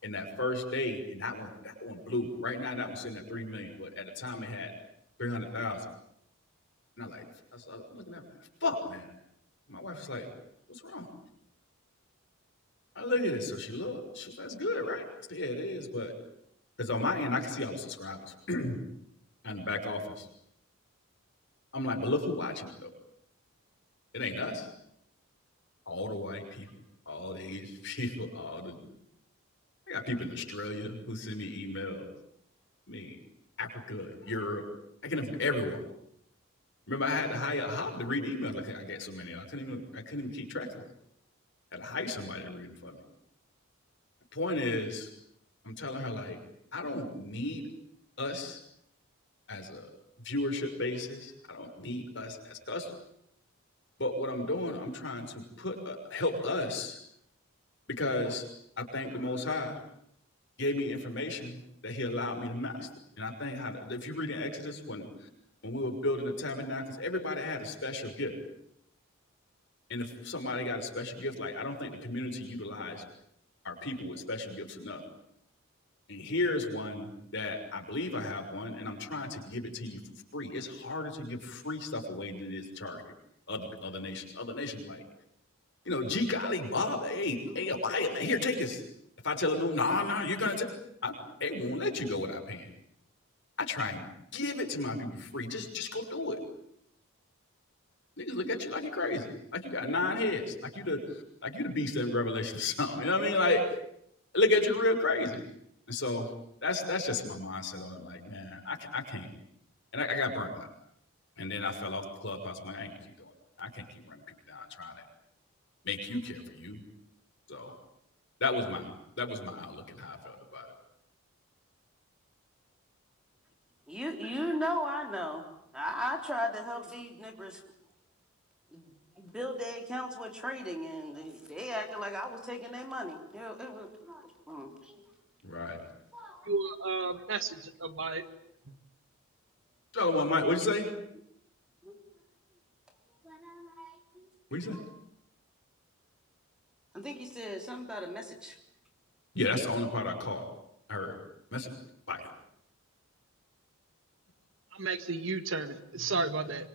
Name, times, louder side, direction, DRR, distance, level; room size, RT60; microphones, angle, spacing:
voice 1, 0.0-4.7 5.2-5.8 7.0-7.2 7.5-8.2 8.6-9.1 9.7-10.3 10.7-11.1 12.9-16.1 16.8-18.8 19.4-20.3 21.7-22.9 24.1-24.7 25.9-26.7 27.1-28.9 29.9-32.1 32.9-33.2 33.6-34.6 35.0-35.8 36.9-40.8 41.7-43.0 44.3-45.1 45.6-46.4 46.7-47.6 48.2-48.6 49.5-49.9 50.2-52.9 54.0-57.0 57.9-58.5 58.8-59.8 60.6-62.9 63.2-65.3 65.6-68.4 69.9-73.0 73.6-75.0 76.1-80.0 80.3-83.0 83.5-85.0 85.8-88.8 89.2-90.7 91.0-92.7 93.6-96.4 98.2-103.6 104.3-105.4 105.9-106.3 106.6-109.3 109.9-110.7 111.4-113.3 113.6-114.2 114.5-115.0 115.8-116.8 117.5-117.8 118.4-120.7 135.4-135.8 139.9-140.9 144.5-144.8 149.3-150.4 150.9-151.1 151.5-151.7 152.1-152.3, left 2 dB, 55° left, 3 dB, 6.3 m, -33 dB
voice 2, 123.9-125.4 125.7-127.6 128.7-135.0 136.1-136.5 141.8-142.0 143.2-144.3 144.7-144.9 146.9-148.6, equal, 5° right, 4 dB, 3.7 m, -38 dB
voice 3, 136.5-138.2 154.7-156.7, right 3 dB, 60° right, 11 dB, 1.8 m, -33 dB
26.0 x 24.5 x 9.1 m, 0.72 s
head